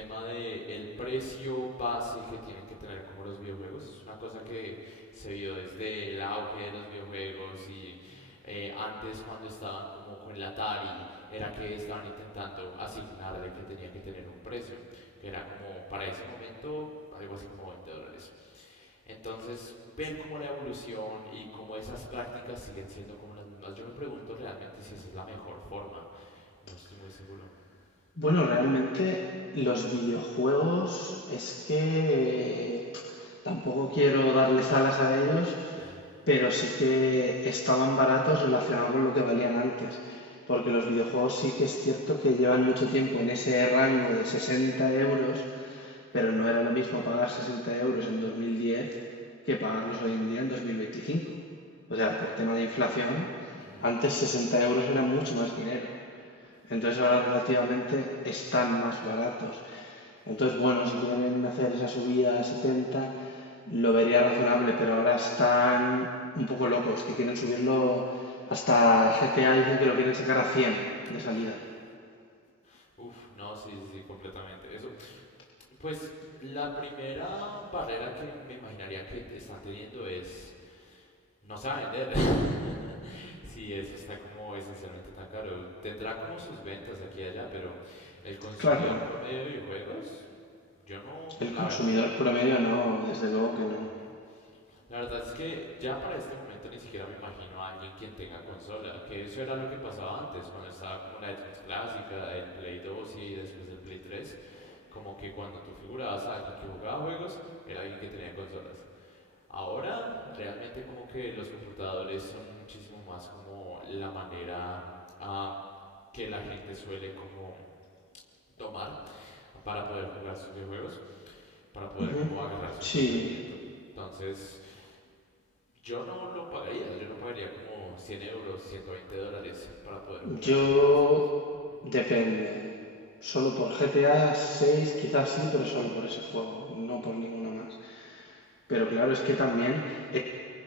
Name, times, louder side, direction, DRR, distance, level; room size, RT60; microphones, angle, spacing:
voice 1, 0.0-27.5 35.8-36.0 53.6-53.9 71.2-71.5 72.6-75.2 75.8-81.1 81.4-90.4 90.9-92.0 93.8-94.1 94.7-107.4 107.7-114.9 115.2-115.6 116.1-117.7 118.6-123.6 124.0-125.0 125.8-130.9 131.7-131.9, equal, 35° left, -1 dB, 4.0 m, -39 dB
voice 2, 28.2-29.2 29.5-35.9 36.3-48.9 49.4-51.3 51.9-55.9 56.7-71.6 88.6-89.0 91.4-93.9 122.0-122.3 122.8-123.3 130.2-131.2 131.8-132.7 133.2-138.4 138.7-140.2, left 1 dB, 50° left, -1 dB, 2.0 m, -27 dB
30.0 x 22.5 x 5.5 m, 2.4 s
head